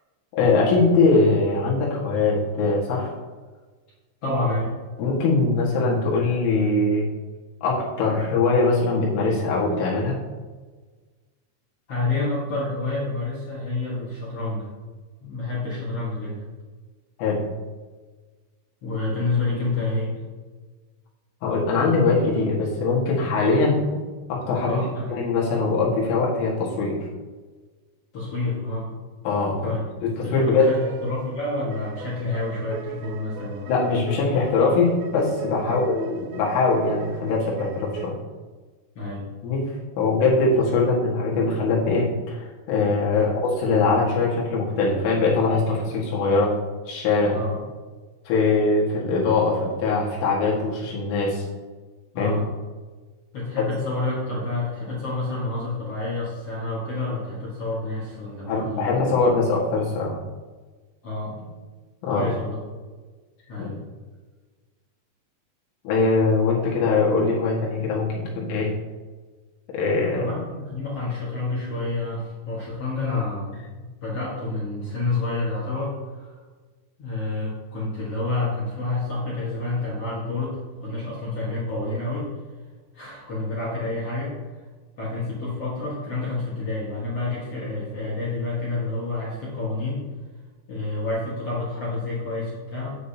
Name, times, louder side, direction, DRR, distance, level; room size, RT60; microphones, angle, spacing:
voice 1, 0.3-3.1 5.0-7.1 7.6-10.2 17.2-17.4 21.4-23.7 24.3-24.8 25.1-27.0 29.3-29.6 30.0-30.7 33.7-38.1 39.4-39.6 40.0-46.6 46.9-47.4 48.3-51.5 52.2-52.3 53.6-53.7 58.5-60.2 62.0-62.3 63.6-63.7 65.8-68.7 69.7-70.3, left 3 dB, 90° left, -4 dB, 4.4 m, -22 dB
voice 2, 4.2-4.7 11.9-14.7 15.2-16.4 18.8-20.2 24.6-25.2 28.1-28.9 29.6-29.8 30.2-33.8 35.6-35.9 38.9-39.3 43.1-43.3 47.3-47.6 52.1-52.5 53.3-59.1 61.0-61.5 62.1-62.6 63.5-63.8 70.1-76.4 77.0-82.3 82.9-84.3 85.0-90.0 90.7-93.0, left 2 dB, 70° left, -6 dB, 1.4 m, -29 dB
sound 1, 30.4-38.1, right 8 dB, 85° right, 2.6 m, -39 dB
8.9 x 8.4 x 2.8 m, 1.4 s
omnidirectional pair, 5.5 m